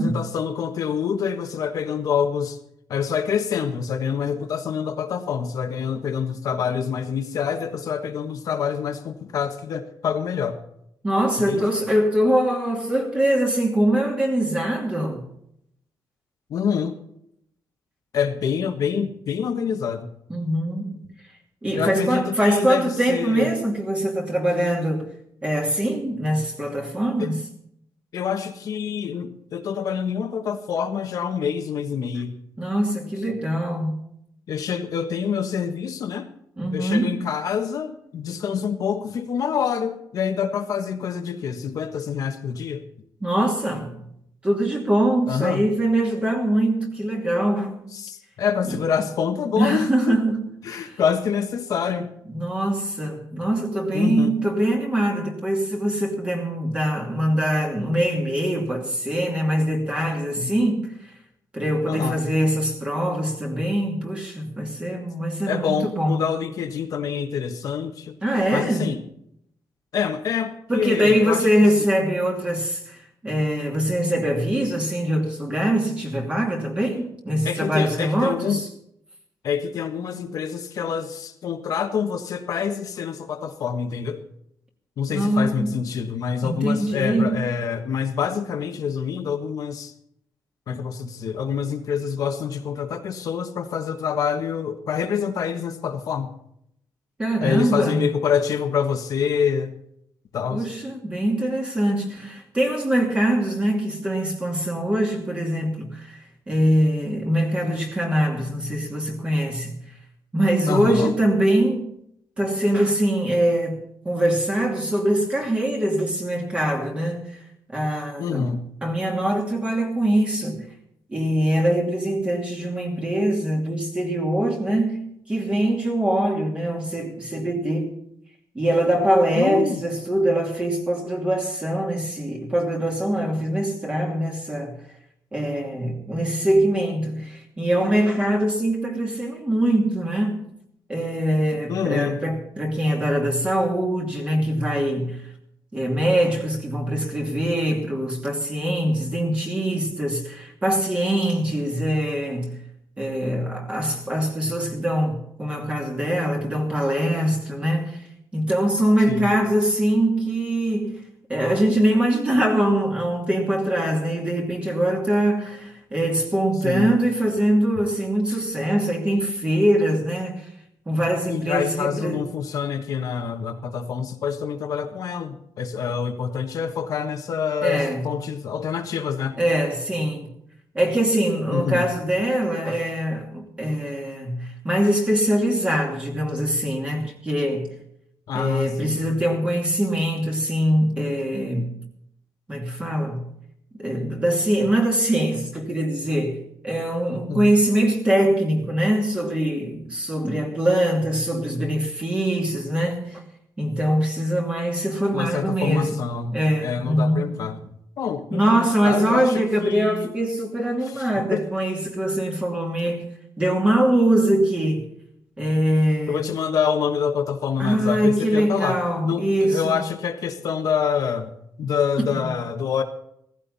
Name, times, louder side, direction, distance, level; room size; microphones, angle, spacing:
voice 1, 0.0-2.6 2.9-10.6 11.4-11.7 16.5-17.0 18.1-20.1 21.7-23.5 27.2-27.3 28.1-32.4 34.5-36.3 36.7-42.8 45.3-45.6 47.9-50.2 50.6-52.1 53.9-54.3 60.4-60.5 61.9-62.2 65.5-68.1 68.5-69.0 69.9-71.5 77.4-78.6 79.4-84.2 85.0-89.9 90.7-96.3 97.4-99.7 100.3-100.7 110.7-111.1 118.2-118.6 129.3-129.8 141.7-142.2 159.1-159.3 166.6-166.9 171.3-179.4 181.5-181.9 188.3-189.0 197.3-197.5 205.1-206.4 206.6-207.6 208.0-210.1 211.3-211.5 216.1-218.8 219.0-221.3 221.6-222.8, left 7 dB, 60° left, 1.4 m, -26 dB
voice 2, 11.0-15.2 20.3-21.0 21.6-25.1 25.4-27.4 32.6-34.0 36.6-37.2 43.2-43.9 44.4-47.9 48.6-48.8 49.6-51.0 52.3-61.1 61.5-66.2 68.2-68.9 70.7-78.7 85.1-85.7 86.4-87.4 97.2-98.1 100.5-106.2 106.5-109.8 110.3-111.9 112.4-113.8 114.0-117.4 117.7-118.5 118.8-120.7 121.1-128.0 128.5-134.8 135.3-140.5 140.9-145.2 145.7-152.6 153.0-158.0 158.3-161.0 161.3-170.5 170.9-172.3 177.6-178.0 179.4-180.3 180.7-187.7 188.3-191.7 192.5-193.2 193.8-203.2 203.6-206.0 206.3-207.4 208.3-213.1 213.4-214.9 215.4-216.2 217.6-219.8 222.0-222.2, right 1 dB, 15° right, 2.7 m, -23 dB
16.5 x 15.5 x 4.2 m
wide cardioid pair, 170°, 7 cm